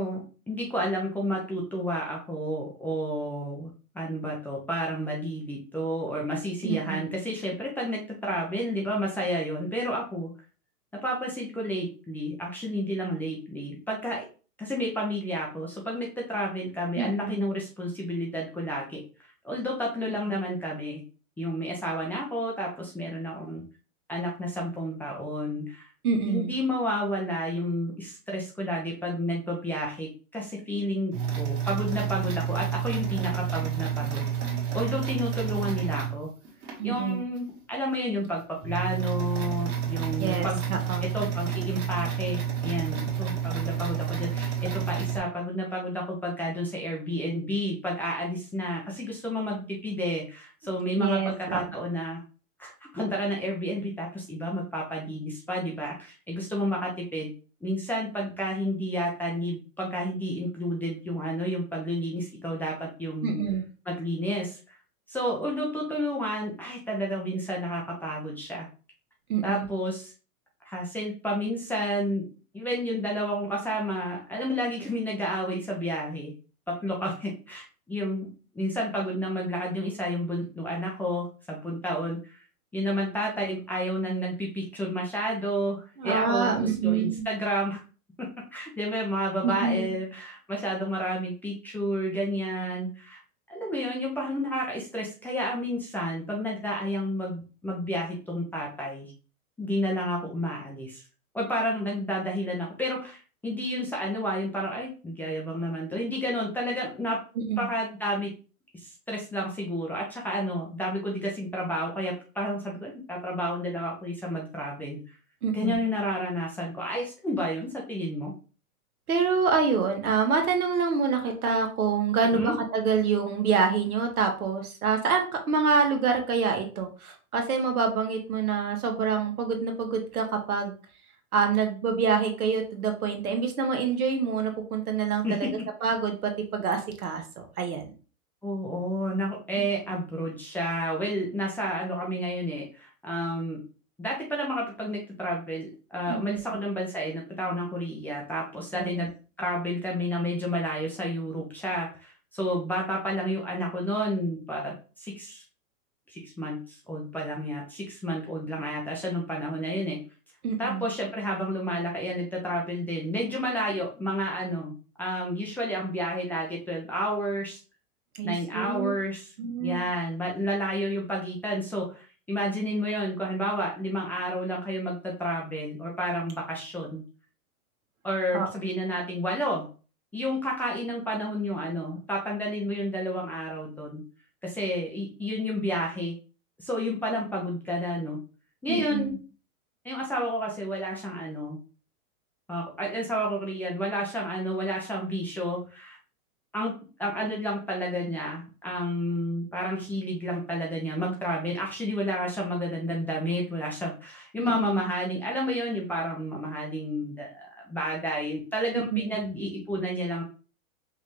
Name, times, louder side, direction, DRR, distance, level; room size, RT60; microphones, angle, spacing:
voice 1, 0.0-10.3 11.0-14.3 14.6-19.0 19.4-21.0 21.4-23.6 24.1-25.9 26.3-34.3 34.7-36.3 36.8-40.6 41.1-52.2 52.6-57.3 57.6-63.4 63.9-64.8 65.1-68.7 69.4-70.1 70.6-72.3 72.5-76.3 76.7-78.3 78.5-82.4 82.7-87.8 88.2-93.2 93.5-99.1 99.6-101.0 101.3-107.2 107.6-108.3 108.8-115.2 115.5-118.3 122.2-122.5 135.2-135.7 138.4-143.6 144.0-149.1 149.4-155.4 156.1-160.0 160.6-167.6 168.2-169.3 169.6-177.0 178.0-179.7 180.1-184.0 184.4-186.1 186.6-188.2 188.6-189.1 189.8-191.6 192.5-196.0 196.5-196.7 197.0-210.2, equal, 5° left, -2 dB, 0.5 m, -31 dB
voice 2, 6.6-7.1 17.0-17.4 20.3-20.4 26.0-26.5 36.8-37.2 40.2-41.0 51.0-51.6 63.2-63.6 69.3-69.7 86.0-87.2 89.4-89.9 107.5-107.7 115.4-115.8 119.1-130.7 131.3-135.5 135.8-137.2 137.6-137.8 146.1-146.4 148.7-149.1 160.4-160.9 168.2-168.9 169.4-169.8 178.3-178.5 188.7-189.2 204.4-204.8 208.7-209.1, right 5 dB, 80° right, 3 dB, 1.4 m, -26 dB
sound 1, 31.1-36.8 37.4-37.5 37.9-38.0 38.2-45.2, right 9 dB, 50° right, 1.8 m, -30 dB
5.4 x 2.6 x 3.2 m, 0.35 s
hypercardioid pair, 125°, 44 cm